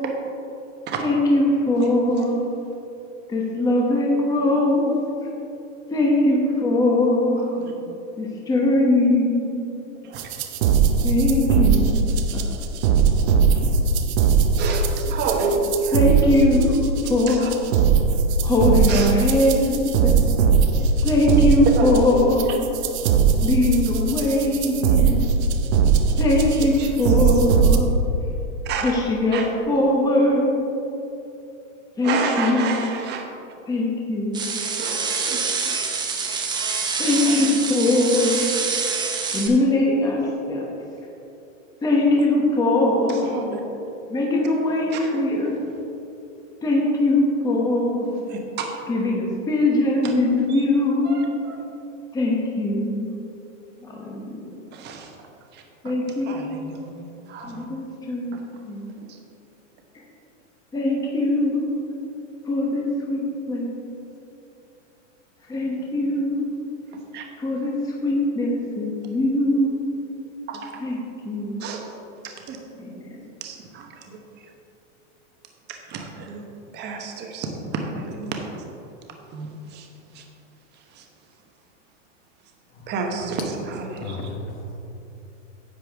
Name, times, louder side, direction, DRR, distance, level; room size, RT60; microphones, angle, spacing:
voice 1, 1.0-2.4 3.3-5.3 5.9-7.7 8.2-9.7 11.0-12.4 13.8-13.9 15.1-15.2 15.9-17.6 18.4-20.2 21.0-22.7 23.4-25.2 26.2-27.9 28.8-29.4 29.7-30.6 32.0-32.9 33.7-34.5 37.0-38.5 39.3-40.2 40.5-40.6 41.8-43.5 44.1-45.5 46.6-48.2 48.9-51.1 52.1-53.1 53.8-54.4 55.8-56.6 57.4-58.9 60.7-61.7 62.5-63.8 65.5-66.5 67.4-69.7 70.8-71.6 72.8-73.2, left 1 dB, 10° left, -2 dB, 1.0 m, -21 dB
sound 1, 10.2-27.8, right 5 dB, 60° right, 0.9 m, -20 dB
voice 2, 14.6-16.0 17.3-17.5 18.9-19.1 20.8-20.9 21.7-22.5 26.8-26.9 28.6-29.0 29.3-29.5 32.0-33.3 34.8-35.4 37.1-37.5 43.1-43.6 44.9-45.0 45.5-45.6 48.3-48.8 50.0-50.1 50.5-50.6 51.1-51.6 54.7-55.1 55.5-55.6 56.3-57.6 58.3-58.4 67.1-67.3 70.5-70.7 71.6-71.8 72.2-72.6 73.4-74.2 75.7-76.4 76.7-77.5 77.7-78.5 79.3-79.9 80.1-80.2 81.0-81.1 82.9-84.2, right 4 dB, 25° right, 2 dB, 1.1 m, -30 dB
Electro arc (sytrus rsmpl dly prcsng grnltr extr chorus), 34.3-39.5, right 5 dB, 10° right, 0.6 m, -26 dB
voice 3, 82.7-83.2 83.9-84.8, left 2 dB, 60° left, 3 dB, 1.5 m, -35 dB
10.5 x 7.7 x 3.5 m, 2.9 s
supercardioid pair, 145°, 38 cm